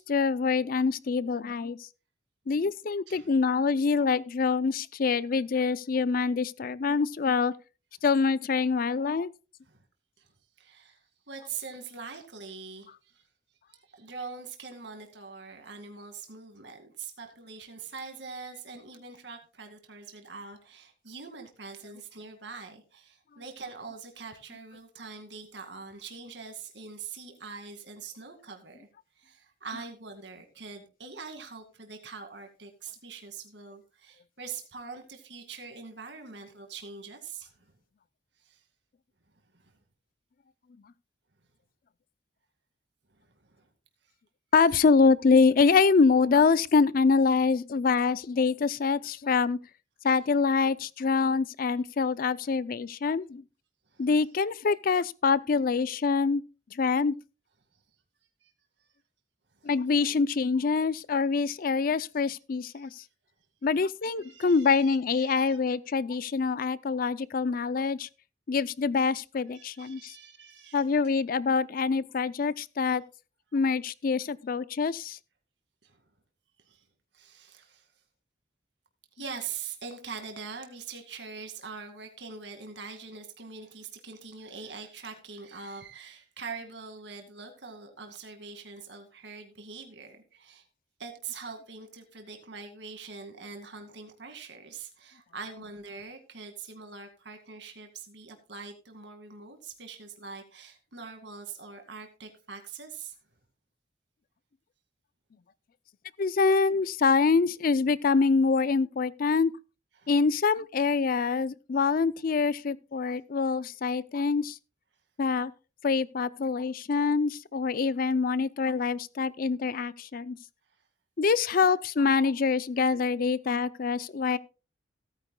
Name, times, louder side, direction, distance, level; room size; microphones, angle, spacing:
voice 1, 0.0-1.9 2.5-7.5 8.0-9.3 44.5-49.6 50.0-53.4 54.0-56.4 56.7-57.1 59.6-63.0 63.6-68.1 68.5-70.2 70.7-73.0 73.5-75.2 106.2-109.5 110.1-114.6 115.2-115.5 115.8-120.4 121.2-124.4, left 5 dB, 50° left, 0.4 m, -25 dB
voice 2, 10.6-13.2 13.7-28.9 29.2-37.7 38.4-38.6 39.5-39.7 43.1-43.7 53.9-54.1 58.4-58.5 59.6-59.7 62.8-62.9 64.2-65.6 69.5-70.9 75.8-76.0 76.6-76.8 77.1-77.9 79.2-90.6 91.0-103.1 110.0-110.1, right 5 dB, 70° right, 2.1 m, -43 dB
17.0 x 9.5 x 2.2 m
head